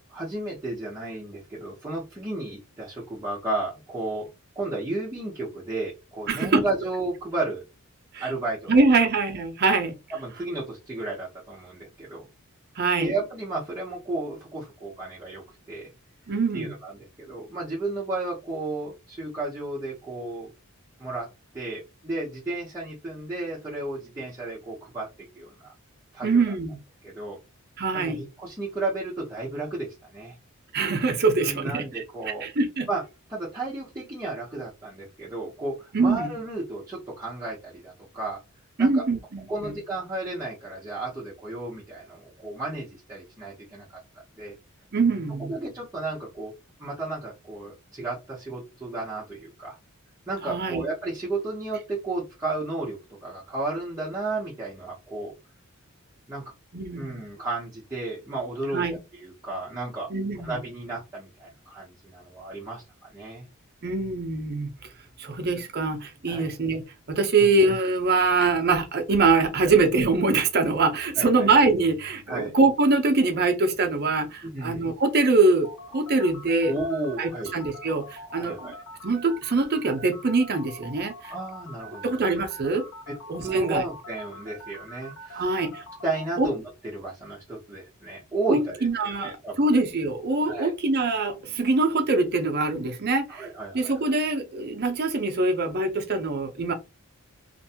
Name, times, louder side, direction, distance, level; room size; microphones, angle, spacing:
voice 1, 0.0-4.3 4.6-7.6 8.2-8.8 10.1-12.3 13.0-15.4 15.7-15.9 16.5-20.5 21.0-21.3 21.5-25.1 25.3-25.5 26.1-26.5 27.0-27.4 27.9-30.4 31.4-32.5 32.9-33.0 33.3-38.4 38.8-39.0 39.5-43.8 44.4-44.5 45.5-46.5 46.8-49.8 50.3-55.3 56.3-56.4 56.9-58.8 59.1-60.1 60.4-62.8 63.1-63.4 66.3-66.5 67.4-67.6 69.6-69.7 71.2-71.5 72.3-72.6 74.4-74.9 76.6-77.6 78.4-78.8 81.3-82.1 83.1-83.2 83.4-85.6 86.0-89.8 90.4-90.7 93.3-93.9, right 2 dB, 15° right, 0.8 m, -33 dB
voice 2, 6.3-6.6 8.1-8.3 8.7-10.0 12.8-13.1 16.3-16.7 26.2-26.8 27.8-28.2 30.7-32.0 32.4-32.9 35.9-36.4 38.8-39.8 44.9-45.5 50.4-50.8 56.7-57.2 58.7-59.0 60.1-60.6 63.8-64.7 65.2-75.7 75.9-76.7 77.2-78.7 79.0-81.3 82.0-82.9 83.3-83.8 85.3-85.8 86.4-86.5 88.5-89.3 89.6-93.5 93.7-96.7, right 3 dB, 50° right, 0.6 m, -23 dB
sound 1, 75.6-86.2, left 1 dB, 70° left, 0.9 m, -43 dB
2.5 x 2.2 x 2.7 m
head